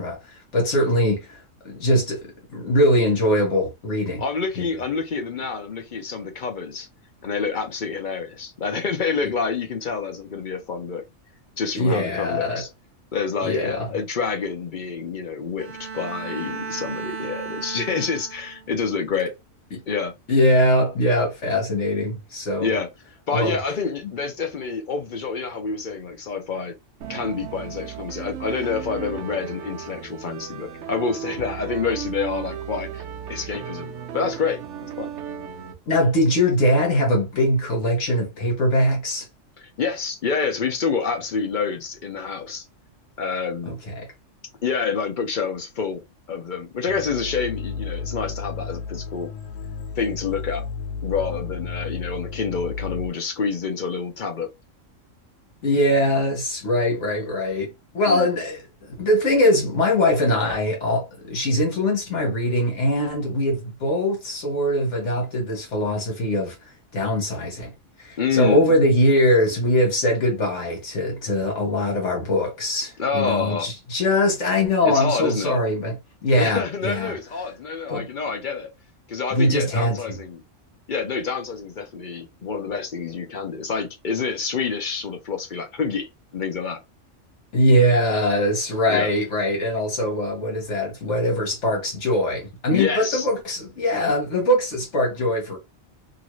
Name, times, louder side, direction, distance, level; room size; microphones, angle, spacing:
voice 1, 0.0-1.4 1.6-4.2 4.6-4.7 11.7-12.6 13.4-13.9 19.7-19.8 20.3-22.7 23.3-23.6 35.9-39.3 43.7-44.1 55.6-67.7 68.0-76.0 76.2-77.1 77.9-78.0 79.3-80.2 87.5-95.6, left 1 dB, 65° left, 1.5 m, -22 dB
voice 2, 4.2-6.9 7.2-11.0 11.6-12.7 13.1-19.3 19.9-20.1 22.6-22.9 23.3-26.7 27.1-35.1 39.6-42.7 43.2-43.8 44.6-49.3 50.0-50.6 51.0-54.5 58.1-58.3 68.2-68.7 73.0-73.7 74.8-75.6 76.4-78.7 79.1-80.4 80.9-86.8 88.9-89.1 92.7-93.3, left 5 dB, 50° left, 0.6 m, -27 dB
Bowed string instrument, 15.6-18.8, right 5 dB, 50° right, 0.5 m, -35 dB
sound 1, 27.0-35.8, right 9 dB, 70° right, 0.9 m, -35 dB
sound 2, 46.9-53.1, left 5 dB, 90° left, 1.0 m, -33 dB
2.9 x 2.6 x 3.0 m
omnidirectional pair, 1.3 m